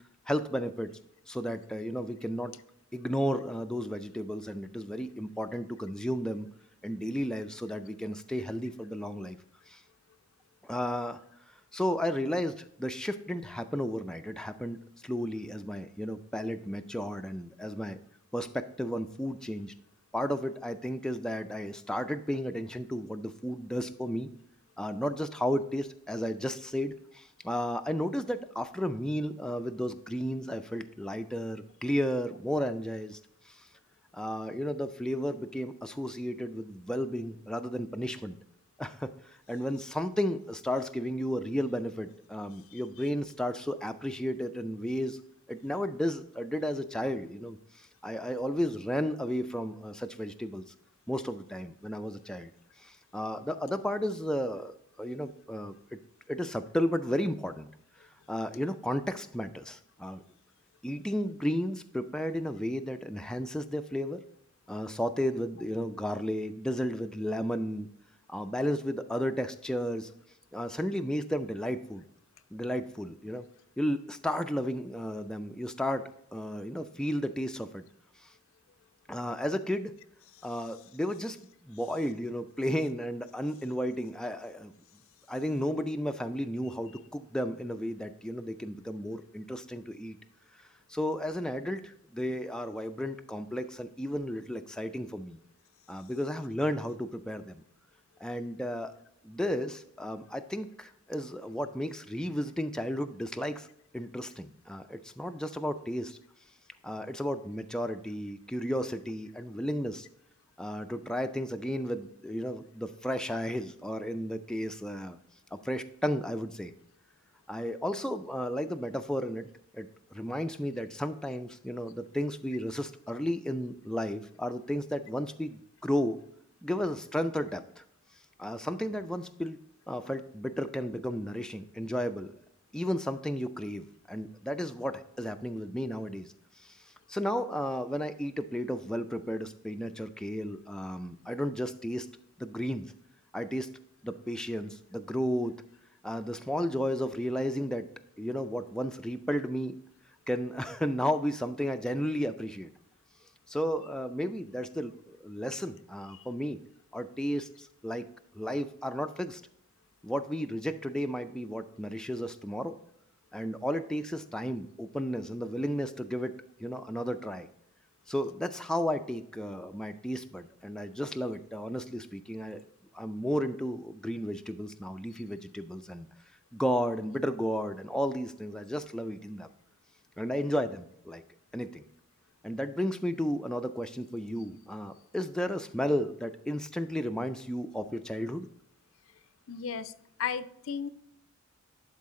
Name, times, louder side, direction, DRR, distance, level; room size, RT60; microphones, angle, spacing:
voice 1, 0.3-0.9 1.3-2.5 2.9-6.5 6.8-9.4 9.7-9.8 10.6-11.2 11.5-18.0 18.3-19.7 20.1-24.3 24.8-33.2 33.5-33.7 34.1-38.4 38.8-45.2 45.5-50.6 51.1-52.5 52.8-56.0 56.3-57.7 58.3-60.2 60.8-64.2 64.7-67.9 68.3-70.1 70.5-72.0 72.5-73.4 73.8-77.8 79.1-79.9 80.4-81.4 81.6-84.7 85.3-90.2 90.9-95.4 95.9-97.6 98.2-98.9 99.2-103.7 103.9-106.2 106.8-110.1 110.6-115.2 115.5-116.7 117.5-119.5 119.7-126.2 126.6-127.8 128.4-132.3 132.7-136.8 137.1-142.1 142.4-142.9 143.3-143.7 144.0-145.6 146.0-147.9 148.2-149.7 150.3-152.7 153.5-156.6 156.9-158.0 158.3-159.4 160.0-162.7 163.3-167.5 168.1-172.6 172.9-176.1 176.5-179.5 180.2-181.2 181.5-181.8 182.4-188.5, equal, 5° left, 7 dB, 0.3 m, -33 dB
voice 2, 189.5-189.9 190.2-190.9, left 7 dB, 75° left, 12 dB, 0.5 m, -35 dB
11.5 x 3.9 x 3.7 m, 0.71 s
head